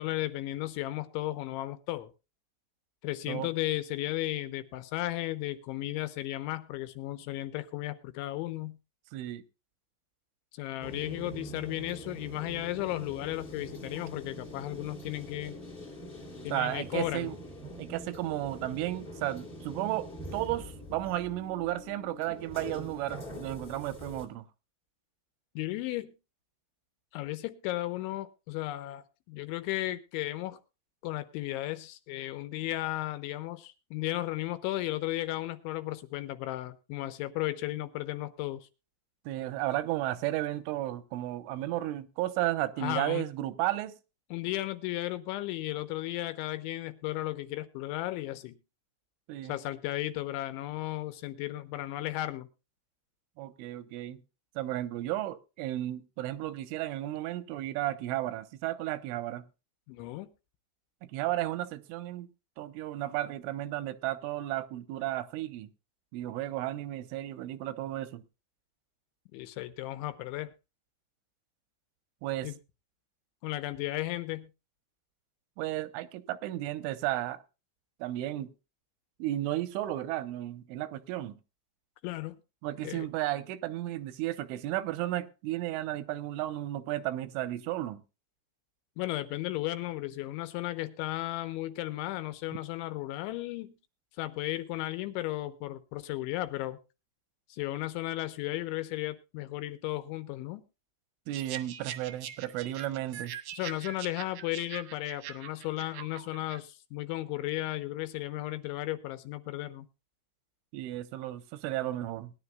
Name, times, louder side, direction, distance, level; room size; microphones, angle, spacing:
voice 1, 0.0-2.1 3.0-8.8 10.5-15.6 16.4-17.3 25.6-26.1 27.1-30.6 31.0-38.7 42.8-43.3 44.3-48.6 49.4-52.5 59.9-60.3 69.3-70.5 72.4-72.6 73.4-74.5 82.0-82.4 82.8-83.1 89.0-93.8 94.2-96.8 97.5-100.6 103.5-109.9, left 16 dB, 80° left, 3.0 m, -35 dB
voice 2, 9.1-9.4 16.5-17.4 17.8-24.5 39.3-43.9 49.3-49.6 53.4-54.2 54.6-59.5 61.0-62.3 62.6-65.7 66.1-68.2 72.2-72.5 75.6-77.4 78.0-78.5 79.2-81.4 82.6-88.0 101.3-103.3 110.7-112.3, right 14 dB, 85° right, 3.2 m, -33 dB
sound 1, 10.8-24.2, equal, 15° left, 1.9 m, -44 dB
sound 2, 101.3-106.6, right 10 dB, 65° right, 2.1 m, -43 dB
20.5 x 11.0 x 2.3 m
omnidirectional pair, 5.7 m